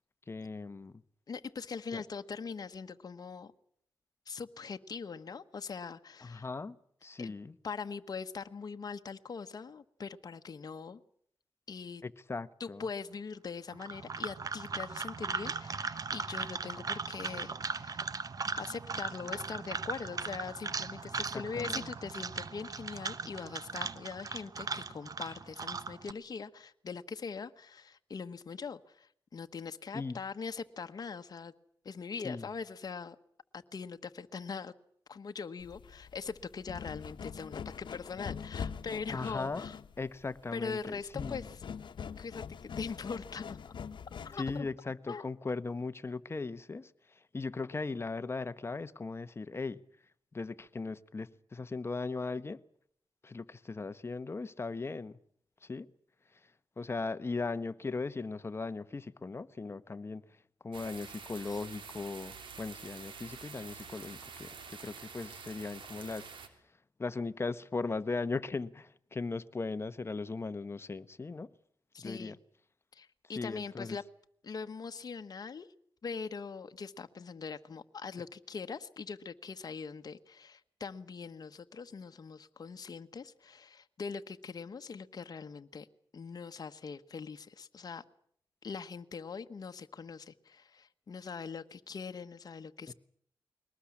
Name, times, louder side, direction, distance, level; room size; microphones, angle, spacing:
voice 1, 0.3-1.0 1.9-2.0 6.2-6.8 7.0-7.6 12.0-12.8 21.3-21.9 29.9-30.2 32.2-32.5 39.1-39.7 40.0-41.5 44.3-52.6 53.2-55.2 55.6-55.9 56.2-71.5 72.0-72.4 73.2-74.0 92.9-93.0, left 3 dB, 30° left, 1.1 m, -38 dB
voice 2, 1.3-3.5 4.3-6.4 7.2-7.3 7.6-11.0 11.7-12.0 12.6-18.0 18.6-31.5 31.8-33.2 33.5-34.7 35.1-39.8 40.5-41.5 42.2-42.4 42.8-43.7 44.2-44.7 45.1-45.3 71.9-72.4 72.9-74.0 74.4-75.7 76.0-85.9 86.1-88.0 88.6-92.9, left 5 dB, 50° left, 1.2 m, -42 dB
sound 1, 13.7-26.1, right 4 dB, 50° right, 1.2 m, -38 dB
sound 2, 35.6-44.6, left 7 dB, 70° left, 1.2 m, -43 dB
sound 3, 60.7-66.5, right 5 dB, 90° right, 3.3 m, -48 dB
22.5 x 19.5 x 8.5 m
wide cardioid pair, 95°, 8 cm